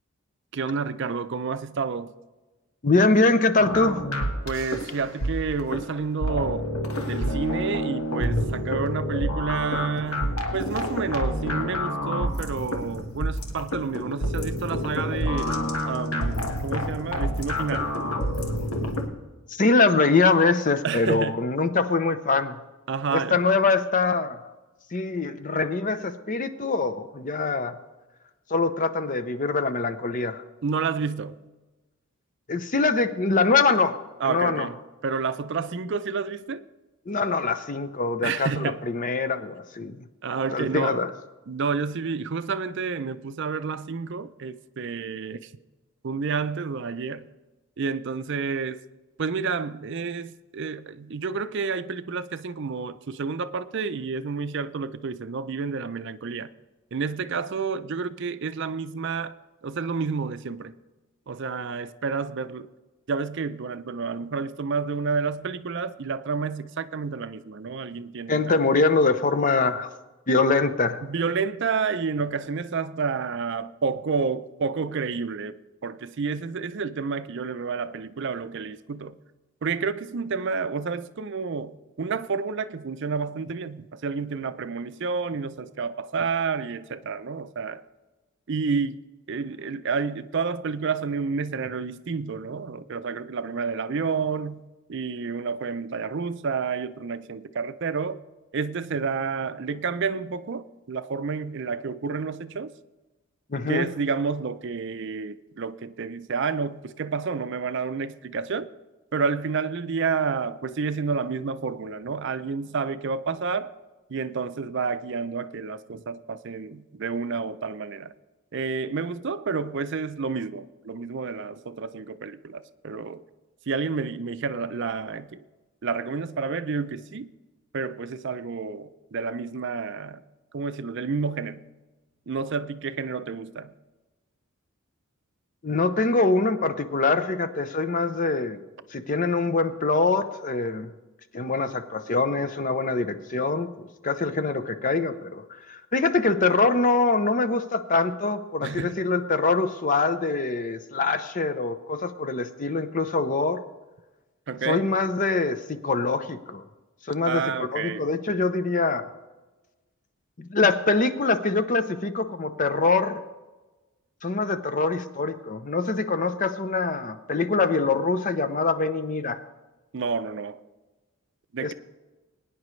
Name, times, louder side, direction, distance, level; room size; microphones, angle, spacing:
voice 1, 0.5-2.1 4.4-6.7 7.1-15.5 15.9-17.9 20.8-21.5 22.9-23.4 30.6-31.4 34.2-36.6 38.2-38.9 40.2-41.0 41.5-45.5 46.0-47.3 47.8-48.8 49.2-56.5 56.9-59.3 59.6-60.7 61.3-62.7 63.1-68.6 71.0-79.2 79.6-87.8 88.5-89.0 89.3-94.6 94.9-98.2 98.5-102.7 103.5-108.7 109.1-113.7 114.1-118.1 118.5-123.2 123.7-125.4 125.8-127.3 127.7-130.2 130.5-131.6 132.3-133.7 148.6-149.1 154.5-154.9 157.3-158.1 169.9-170.6 171.5-171.7, right 5 dB, 55° right, 0.5 m, -30 dB
voice 2, 2.8-4.0 19.5-22.6 23.1-24.4 24.9-27.8 28.5-30.4 32.5-34.0 34.2-34.7 37.1-40.0 40.5-41.1 68.3-69.9 70.3-71.0 103.5-103.9 135.6-138.6 138.9-140.9 141.3-153.6 154.7-156.6 157.1-159.1 160.5-163.2 164.2-169.4 171.6-171.7, left 3 dB, 40° left, 0.6 m, -24 dB
sound 1, 3.6-19.1, equal, 85° left, 1.5 m, -28 dB
22.0 x 9.8 x 3.2 m
head